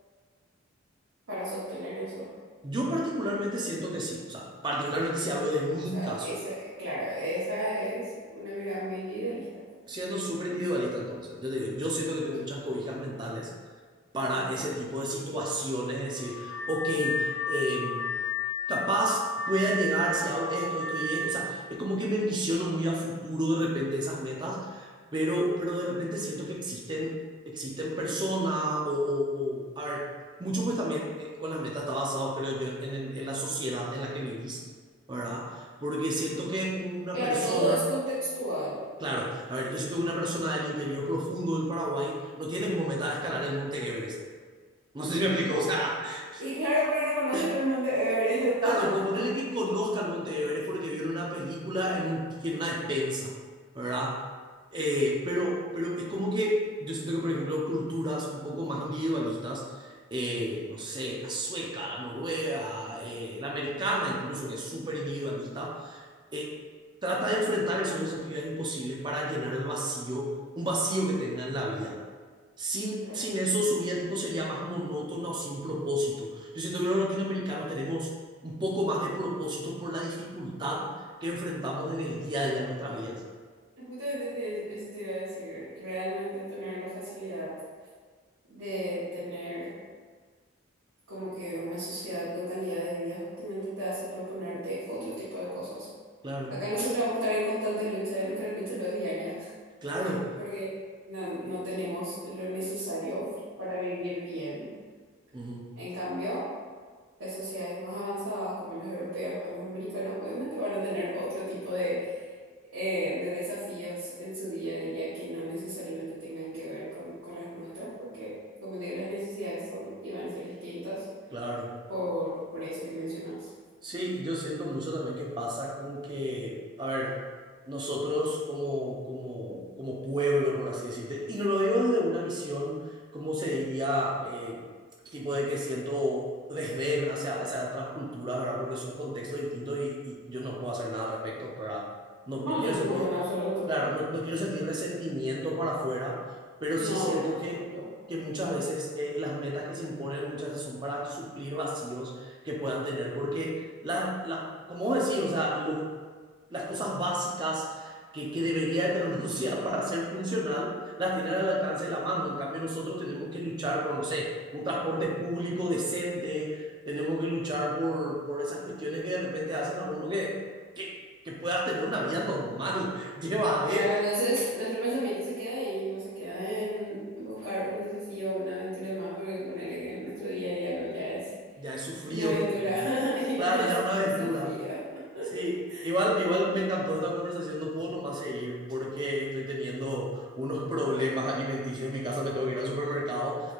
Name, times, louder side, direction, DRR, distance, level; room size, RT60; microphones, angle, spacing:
voice 1, 1.3-2.3 5.9-9.6 14.4-14.5 37.1-38.8 45.4-45.6 46.4-49.2 73.0-73.3 83.8-87.5 88.5-89.7 91.1-95.9 96.5-99.5 100.0-100.1 100.4-100.7 101.1-103.3 103.6-104.7 105.8-106.4 107.2-112.3 112.7-118.3 118.6-121.0 121.9-123.5 142.4-143.7 146.8-147.8 173.6-181.3 182.1-184.8 185.1-185.9, equal, 75° right, -10 dB, 0.9 m, -32 dB
voice 2, 2.6-6.3 9.9-13.5 14.1-18.0 18.7-30.1 30.4-34.6 35.1-37.8 39.0-44.1 44.9-46.4 47.3-47.5 48.6-53.3 53.7-54.3 54.7-66.1 66.3-66.6 67.0-72.0 72.6-78.1 78.4-80.9 81.2-83.2 96.2-96.6 99.8-100.3 105.3-105.7 121.3-121.7 123.8-127.2 127.7-134.6 135.1-141.9 142.3-143.1 143.7-147.7 148.1-155.9 156.5-170.4 170.8-171.0 171.2-173.9 181.6-182.3 183.4-184.5 185.3-185.5 185.8-193.5, equal, 20° right, -2 dB, 0.4 m, -31 dB
Car / Alarm, 16.1-21.6, left 1 dB, 45° left, 0.4 m, -32 dB
4.3 x 3.0 x 2.3 m, 1.5 s
head